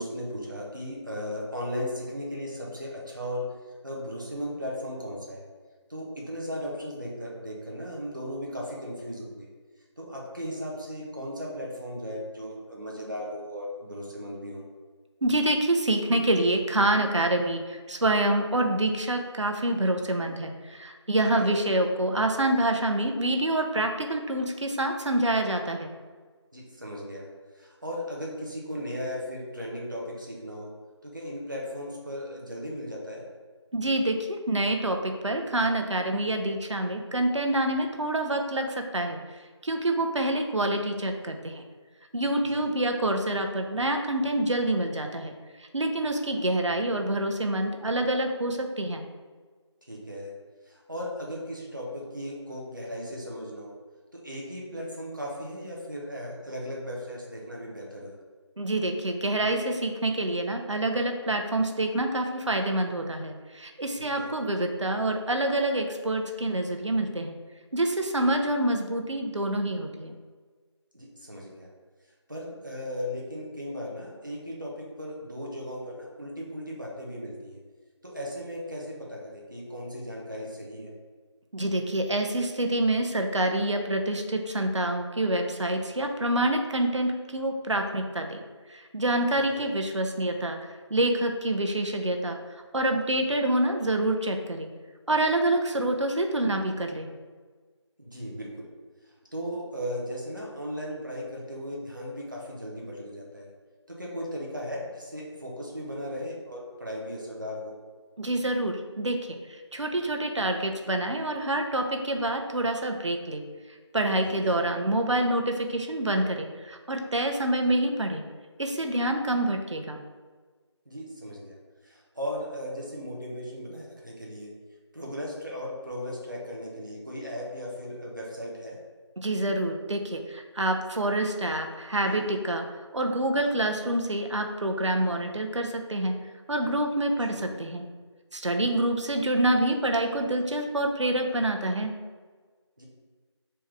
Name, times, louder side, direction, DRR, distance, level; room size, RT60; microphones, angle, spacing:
voice 1, 0.0-3.5 3.8-5.4 5.9-9.5 10.0-14.6 21.4-21.5 26.5-27.3 27.5-30.7 31.0-33.2 42.4-42.7 49.9-50.3 50.7-53.7 54.1-58.1 64.0-64.3 70.9-71.7 72.3-77.6 78.0-80.9 89.3-89.8 98.0-98.7 99.3-103.5 103.9-107.7 114.2-114.6 120.9-121.6 121.8-124.5 124.9-128.8 132.0-132.2 137.1-137.4 142.8-142.9, equal, 40° right, -3 dB, 0.9 m, -36 dB
voice 2, 15.2-25.9 33.7-39.2 39.6-41.6 42.1-45.3 45.6-49.0 58.6-67.4 67.7-70.2 81.5-88.4 88.7-90.6 90.9-94.7 95.1-97.1 108.2-113.4 113.9-118.2 118.6-120.0 129.2-132.7 132.9-136.2 136.5-137.9 138.3-141.9, right 1 dB, 75° right, 4 dB, 0.6 m, -27 dB
4.6 x 2.1 x 4.6 m, 1.5 s
figure-of-eight pair, 175°, 15 cm